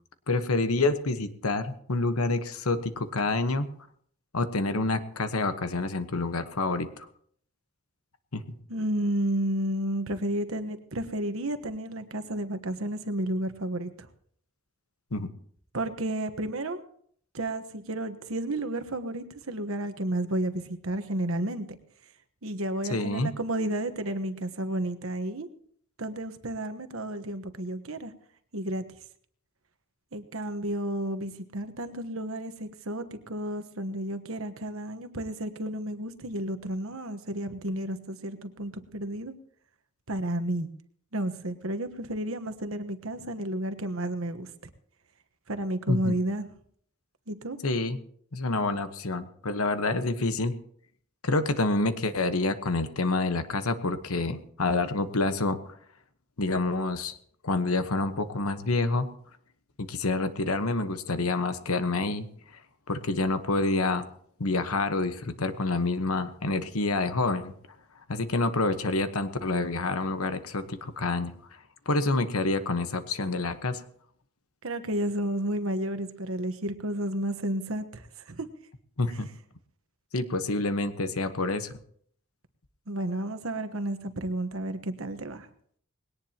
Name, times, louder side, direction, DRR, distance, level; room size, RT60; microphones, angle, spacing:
voice 1, 0.3-3.7 4.3-7.1 8.3-8.5 15.1-15.3 22.9-23.3 45.9-46.2 47.6-48.0 48.3-50.5 51.2-55.7 56.4-57.2 57.4-59.1 59.8-62.3 62.9-64.0 64.4-67.5 68.1-71.3 71.9-73.8 79.0-79.3 80.1-81.7, left 3 dB, 90° left, 10 dB, 1.2 m, -27 dB
voice 2, 8.7-14.1 15.7-16.8 17.3-21.8 22.4-25.5 26.0-28.1 28.5-28.8 30.1-39.3 40.1-40.7 41.1-44.5 45.5-46.5 47.3-47.6 74.6-78.5 82.9-85.5, right 1 dB, 75° right, 9 dB, 1.2 m, -32 dB
20.5 x 18.0 x 2.9 m, 0.63 s
head